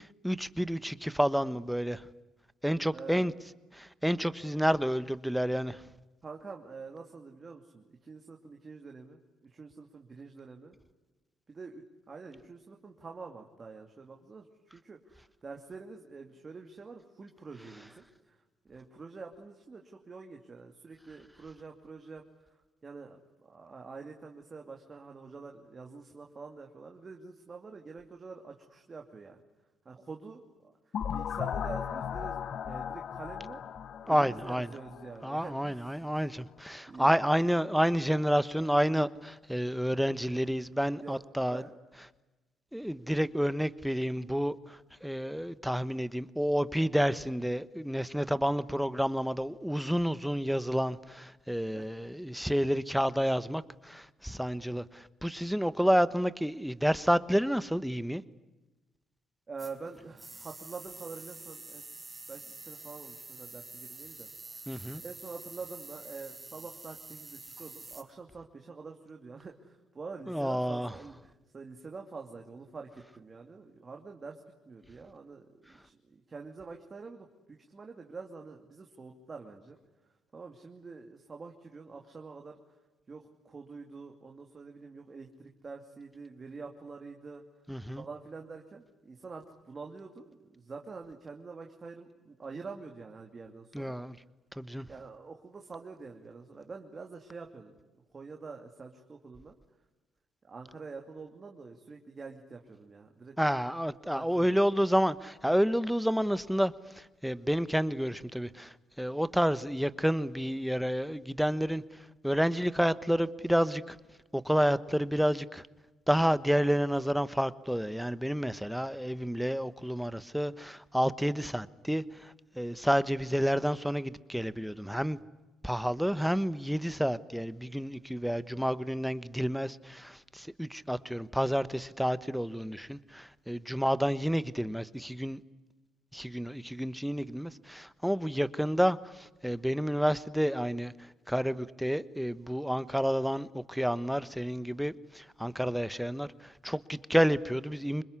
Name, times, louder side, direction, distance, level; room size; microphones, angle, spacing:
voice 1, 0.0-2.0 2.6-3.3 3.7-5.8 34.1-34.7 35.2-41.6 42.7-58.2 64.7-65.0 70.3-70.9 87.7-88.0 93.7-94.1 94.6-94.9 103.4-114.0 114.3-115.7 116.1-125.2 125.6-135.4 136.1-140.9 141.3-148.0, equal, ahead, 1.1 m, -30 dB
voice 2, 2.9-3.3 6.2-10.8 11.5-14.5 14.7-22.6 22.8-29.4 29.8-30.4 30.9-33.6 33.9-36.0 36.3-36.4 36.9-37.1 41.0-41.8 51.7-51.9 59.5-61.8 62.3-64.6 65.0-79.8 80.3-82.6 83.1-87.4 88.0-94.0 94.9-97.7 98.1-99.5 100.4-103.3 104.1-104.6 128.0-128.1, right 4 dB, 35° right, 2.7 m, -46 dB
sound 1, 30.9-35.6, left 8 dB, 60° left, 1.1 m, -37 dB
sound 2, 59.6-68.0, right 3 dB, 20° right, 5.2 m, -47 dB
25.5 x 21.5 x 9.8 m
cardioid pair, 80°, 0 cm